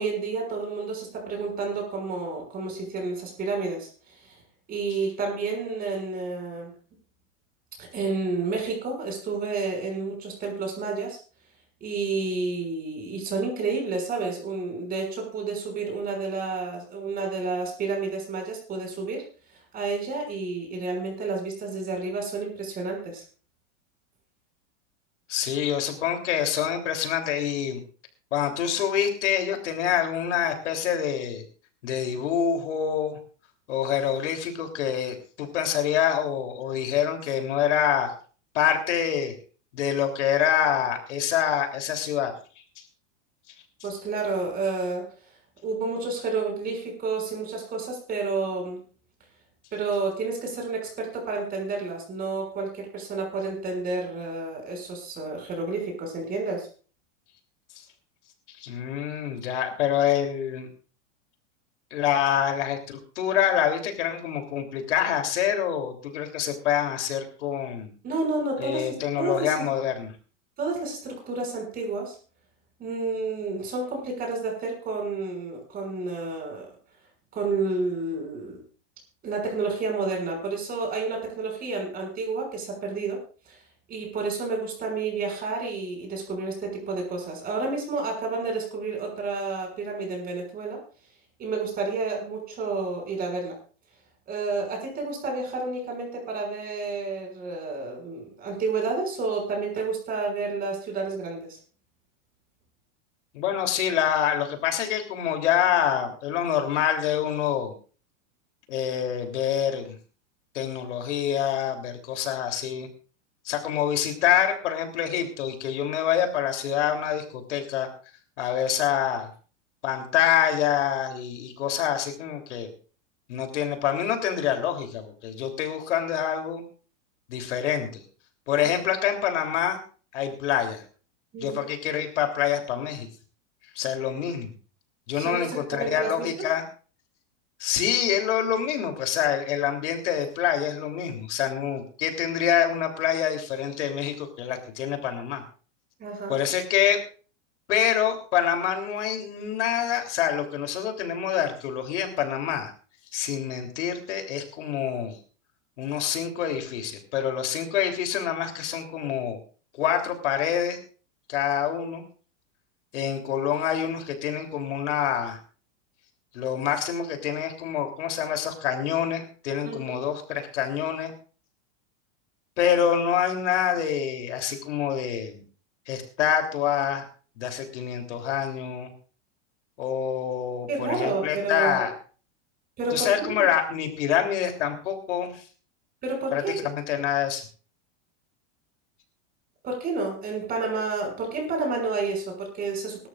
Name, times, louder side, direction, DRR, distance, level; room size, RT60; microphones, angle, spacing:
voice 1, 0.0-4.4 4.7-6.7 7.8-11.2 11.8-19.2 19.7-23.2 43.8-45.1 45.6-48.8 49.7-56.7 68.0-69.6 70.6-72.2 72.8-76.7 77.3-78.6 79.2-83.2 83.5-83.6 83.9-90.8 91.4-93.6 94.3-101.6 131.3-131.6 135.1-136.4 146.0-146.4 169.6-170.0 180.7-181.8 182.8-183.5 186.0-186.6 189.6-193.1, right 3 dB, 25° right, 2 dB, 6.4 m, -30 dB
voice 2, 25.3-27.8 28.3-31.4 31.8-33.2 33.7-38.1 38.5-39.3 39.7-42.3 58.6-60.7 61.9-67.9 68.6-70.1 103.3-107.7 108.7-109.9 110.5-112.9 113.5-117.9 118.4-119.3 119.8-122.7 123.3-126.6 127.3-128.0 128.5-129.8 130.1-130.8 131.4-133.1 133.8-134.5 135.1-136.6 137.6-145.4 146.3-147.0 147.7-152.7 153.1-155.2 155.8-159.4 159.7-160.8 161.3-162.0 162.9-165.4 166.3-171.1 172.6-175.4 175.9-177.1 177.4-178.9 179.8-181.9 182.9-185.4 186.3-187.4, left 9 dB, 75° left, 4 dB, 3.5 m, -26 dB
24.5 x 13.0 x 2.5 m, 0.39 s
supercardioid pair, 155°, 36 cm